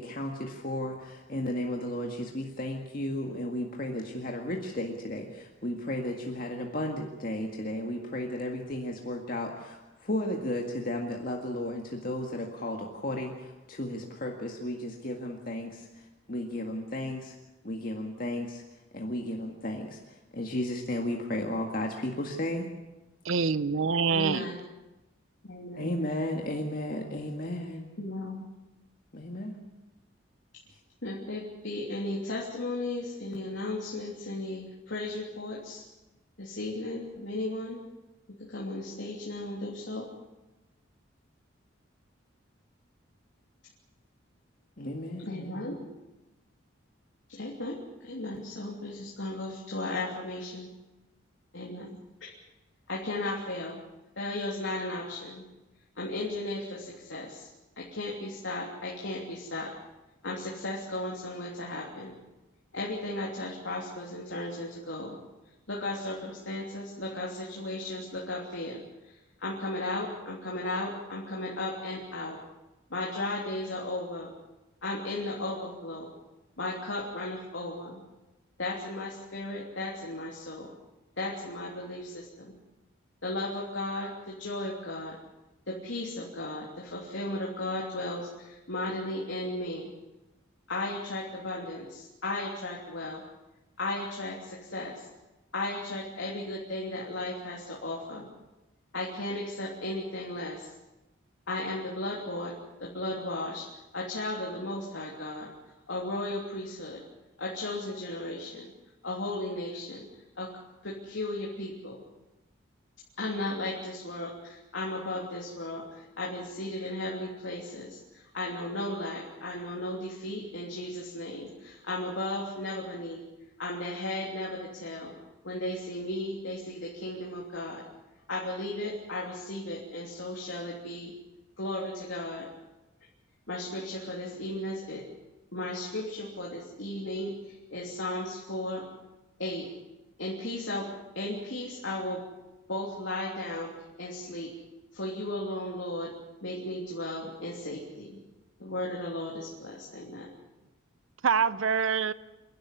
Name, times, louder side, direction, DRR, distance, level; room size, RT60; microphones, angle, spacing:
voice 1, 0.0-17.4 17.6-18.6 18.9-20.0 20.3-22.7 25.8-27.9 29.1-29.7 44.8-45.7, left 1 dB, 45° left, 1 dB, 1.9 m, -34 dB
voice 2, 23.2-24.5 151.2-152.1, right 5 dB, 85° right, 16 dB, 0.7 m, -25 dB
voice 3, 24.1-24.6 25.4-26.0 28.0-28.5 31.0-35.8 36.4-37.8 38.3-40.1 45.2-45.8 47.3-50.7 51.5-52.3 52.9-53.8 54.2-55.4 56.0-57.5 57.8-59.7 60.2-62.2 62.7-65.2 65.7-72.4 72.9-74.3 74.8-76.1 76.6-78.0 78.6-80.7 81.2-82.6 83.2-85.2 85.7-89.9 90.7-93.2 93.8-95.1 95.5-98.3 98.9-100.7 101.5-102.5 102.8-103.7 103.9-105.5 105.9-107.0 107.4-108.7 109.0-110.1 110.4-110.5 110.8-112.0 113.2-123.2 123.6-125.1 125.4-127.8 128.3-131.1 131.6-132.5 133.5-135.0 135.5-138.8 139.4-139.7 140.2-140.9 141.1-142.2 142.7-143.7 144.0-144.5 144.9-146.1 146.4-148.2 148.6-150.3, left 1 dB, 70° left, -3 dB, 3.1 m, -35 dB
27.5 x 12.0 x 9.9 m, 1.0 s
head